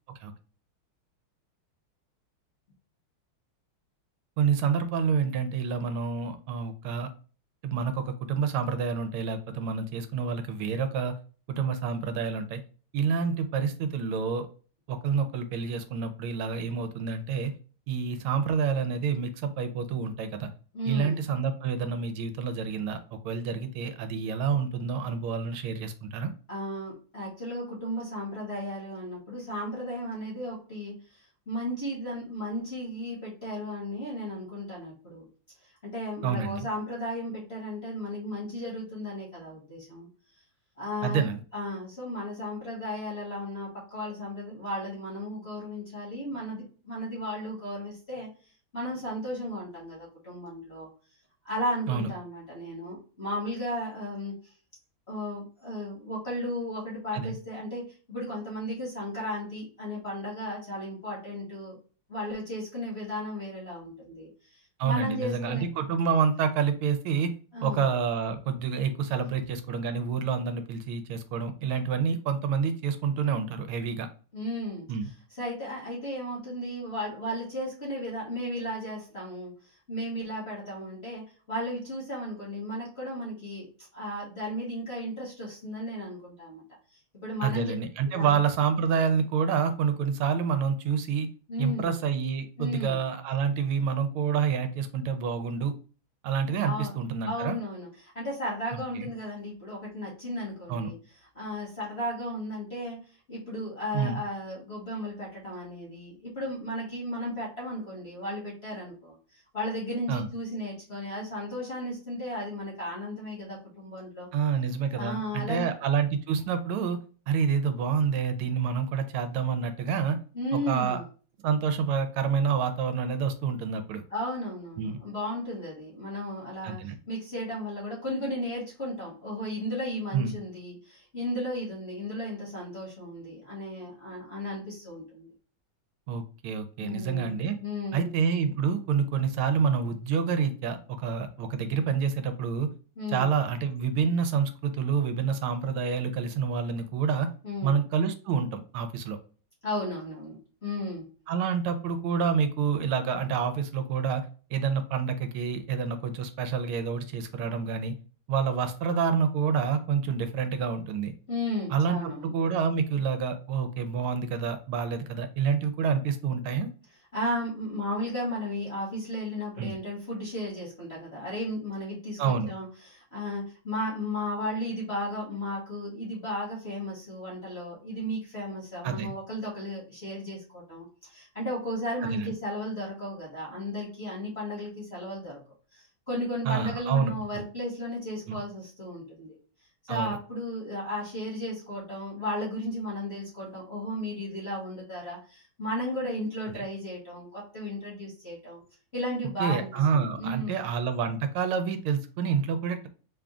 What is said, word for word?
Okay. Okay. కొన్ని సందర్భాల్లో ఏంటంటే ఇలా మనం ఆహ్, ఒక మనకొక కుటుంబ సాంప్రదాయాలుంటాయి. లేకపోతే మనం చేసుకునే వాళ్ళకి వేరొక కుటుంబ సాంప్రదాయాలుంటాయి. ఇలాంటి పరిస్థితుల్లో ఒకళ్ళనొకళ్ళు పెళ్లి చేసుకున్నప్పుడు ఇలాగ ఏమవుతుందంటే, ఈ సాంప్రదాయాలనేది మిక్సప్ అయిపోతూ ఉంటాయి కదా! హ్మ్. ఇలాంటి సందర్భం ఏదన్నా మీ జీవితంలో జరిగిందా? ఒకవేళ జరిగితే అది ఎలా ఉంటుందో అనుభవాలను షేర్ చేసుకుంటారా? ఆహ్, యాక్చువల్‌గా కుటుంబ సాంప్రదాయాలు అన్నప్పుడు, సాంప్రదాయం అనేది ఒకటి మంచిదన్ మంచికి పెట్టారు అని నేననుకుంటానెప్పుడు. అంటే మనకు అవునండి. సాంప్రదాయం పెట్టారంటే అది మనకి మంచి జరుగుతుందనే కదా ఉద్దేశ్యం. ఆహ్, అదేనండి. ఆ! సో, మన సాంప్రదాయాలెలా ఉన్నా పక్క వాళ్ళ సాంప్రదాయం వాళ్ళది మనము గౌరవించాలి. మనది మనది వాళ్ళు గౌరవిస్తే మనం సంతోషంగా ఉంటాం గదా కుటుంబంలో. అలా అవును. అనుకుంటా అనమాట నేను. మామూలుగా ఆహ్, ఓహ్, ఆహ్, ఒకళ్ళు ఒకటి అదే. పాటిస్తే అంటే ఇప్పుడు కొంతమందికి సంక్రాంతి అనే పండగ చాలా ఇంపార్టెంటు. వాళ్ళు చేసుకునే విధానం వేరేలా ఉంటుంది. మనం అవునండి. నిజంగా. చేసుకునే అంటే కుటుంబం అంతా కలిపేసి ఆ! ఒక కొద్దిగా ఎక్కువ సెలబ్రేట్ చేసుకోవడం గాని, ఊర్లో అందరిని పిలిచి చేసుకోవడం ఇలాంటివన్నీ కొంతమంది చేసుకుంటూనే ఉంటారు హెవీగా. హ్మ్. హ్మ్. సో, అయితే అ అయితే ఏమవుతుంది వాళ్ళు వాళ్ళు చేసుకునే విధా మేమిలా జేస్తాము, మేమిలా పెడతాము అంటే, వాళ్ళవి చూసామనుకోండి మనకు కూడా మనకి ఆహ్, దాని మీద ఇంకా ఇంట్రెస్ట్ ఒస్తుందని నేననుకుంటా అనమాట. ఇప్పుడు మనం జే అదేలెండి. అంటే ఆ! వాళ్ళ సాంప్రదాయాలను కూడా కొన్ని కొన్ని సార్లు మనం చూసి హ్మ్. ఇంప్రెస్ అయ్యి కొద్దిగా హ్మ్. అలాంటివి మనం కూడా యాడ్ చేసుకుంటే బాగుండు అలాంటిది అవు అనిపిస్తూ ఉంటుందంటారా? అవునవును. అంటే సరదాగా ఓకే. ఉంటుంది గదండీ! ఇప్పుడు ఒకటి నచ్చిందనుకోండి, అవును. ఆహ్, సరదాగా ఉందంటే ఇప్పుడు ఆహ్, హ్మ్. ఆహ్, గొబ్బెమ్మలు పెట్టటం అనేది, ఇప్పుడు మనకి మనం పెట్టమనుకోండి, వాళ్ళు పెట్టారనుకో, వాళ్ళ దగ్గర ఆ! నుంచి చూసి నేర్చుకొని, అది సంతోషాన్నిస్తుంటే అది మనకి ఆనందమే గదా కుటుంబంలో. ఆ! నిజమే ఆ! కదా! అంటే అలాగే అలాంటివి చూసినప్పుడు అరే! ఇదేదో బావుందే! దీన్ని మనం కూడా చేద్దాం అన్నట్టుగా ఒక హ్మ్. సంతోషకరమైన వాతావరణం అనేది వస్తూ ఉంటుందప్పుడు. అవునవునవును. హ్మ్. బావుంటుందది. మనం అలా అదేనండి. మిక్స్ చేయడం వల్ల గూడా కొన్ని కొన్ని నేర్చుకుంటాం. ఓహో! ఇందులో ఈ హ్మ్. మంచుంది. ఇందులో ఇదుంది. ఇందులో ఇంత సంతోషం ఉంది అనే ఆహ్, అని అనిపిస్తూ ఉంటుంది. ఓకే. ఓకే. నిజంగా హ్మ్. అండి. హ్మ్. అయితే ఇప్పుడు కొన్ని కొన్ని సార్లు మనం ఉద్యోగరీత్యా ఒక ఒక దగ్గర పనిచేసేటప్పుడు హ్మ్. చాలా అంటే విభిన్న సంస్కృతులు, విభిన్న సాంప్రదాయాలు కలిసిన వాళ్ళని కూడా హ్మ్. మనం కలుస్తూ ఉంటాం ఆఫీస్‌లో. అవునవునవును. హ్మ్. అలాంటప్పుడు కూడా మీకు ఇలాగ అంటే ఆఫీస్‌లో కూడా ఏదన్నా పండగకి ఏదన్నా కొంచెం స్పెషల్‌గా ఏదో ఒకటి చేసుకురావడం గాని, వాళ్ళ వస్త్రధారణ కూడా కొంచెం డిఫరెంట్‌గా ఉంటుంది. హ్మ్. అలాంటప్పుడు అవునవును. కూడా మీకు ఇలాగా ఓకే. బావుంది కదా! బాలేదు కదా! ఇలాంటివి కూడా అనిపిస్తూ ఉంటాయా? ఆ! హ్మ్. మామూలుగా మనం ఈ ఆఫీస్‌లో ఎళ్ళినప్పుడు హ్మ్. ఏంటంటే ఫుడ్ షేర్ చేసుకుంటాం గదా! అరే! మనం ఇది అవును. తీసుకొచ్చాం. ఆహ్, మా మా వాళ్ళు ఇది బాగా మాకు ఇది బాగా ఫేమసు వంటలో. ఇది మీకు ఫేమసా? మనం అదే. ఒకళ్ళతో ఒకళ్ళు షేర్ చేసుకోవటం. అంటే ఒక్కోసారి మనకి అదేనండి. సెలవులు దొరకవు గదా! అందరికీ అన్ని పండగలకి సెలవులు దొరకవు. కొన్ని కొన్ని ఆ! పండగలు అవును. మనం వర్క్ ప్లేస్‌లోనే హ్మ్. చేసుకోవాల్సొస్తూ ఉంటుంది. సో, అవును. అప్పుడు ఆ షేర్ చేసుకోవటం, వాళ్ళ గురించి మనం దెలుసుకోవటం. ఓహో! మీరిదిలా వండుతారా? మనం గూడా ఇంట్లో అదే. ట్రై చేయటం, కొత్తవి ఇంట్రొడ్యూస్ చేయటం, ఇలాంటివి బా ఓకే. ఆ! అనిపిస్తుంది. హ్మ్. అంటే ఆళ్ళ వంటకాలవి తెలుసుకొని ఇంట్లో కూడా ట్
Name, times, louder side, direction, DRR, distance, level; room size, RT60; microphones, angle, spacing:
voice 1, 4.4-7.1 7.6-11.1 11.5-12.6 12.9-14.5 14.9-17.5 17.9-20.5 20.9-26.3 36.2-36.7 41.0-41.4 51.9-52.1 57.1-57.3 64.8-67.3 67.6-74.1 74.9-75.1 87.4-91.3 91.6-95.7 96.2-97.6 98.7-99.1 100.7-100.9 103.9-104.2 110.1-110.3 114.3-117.0 117.3-120.2 120.5-121.0 121.4-124.0 124.8-125.0 126.6-126.9 130.1-130.3 136.1-137.6 137.9-142.7 143.1-147.3 147.6-149.2 151.3-154.3 154.5-157.9 158.3-161.1 161.7-166.7 169.6-169.7 172.2-172.5 178.8-179.1 182.0-182.3 186.4-187.2 188.3-188.4 189.9-190.2 196.6-196.7 199.4-202.9, right 6 dB, 80° right, 8 dB, 1.4 m, -28 dB
voice 2, 20.7-21.2 26.5-35.3 35.8-40.1 40.8-48.3 48.7-50.9 51.4-54.5 55.1-61.8 62.1-65.6 67.5-67.8 74.3-74.9 75.3-83.7 83.9-86.6 86.9-87.7 88.1-88.4 91.5-91.9 92.6-93.0 96.6-96.9 97.2-101.0 101.3-103.0 103.3-114.3 114.9-115.7 120.3-121.0 124.1-135.3 136.8-138.1 143.0-143.2 147.4-147.7 149.6-151.1 161.3-162.3 167.1-185.4 185.7-189.4 189.9-198.6 198.9-199.7 199.9-200.7, equal, 40° left, -4 dB, 1.1 m, -35 dB
3.7 x 2.3 x 3.6 m, 0.37 s
omnidirectional pair, 2.4 m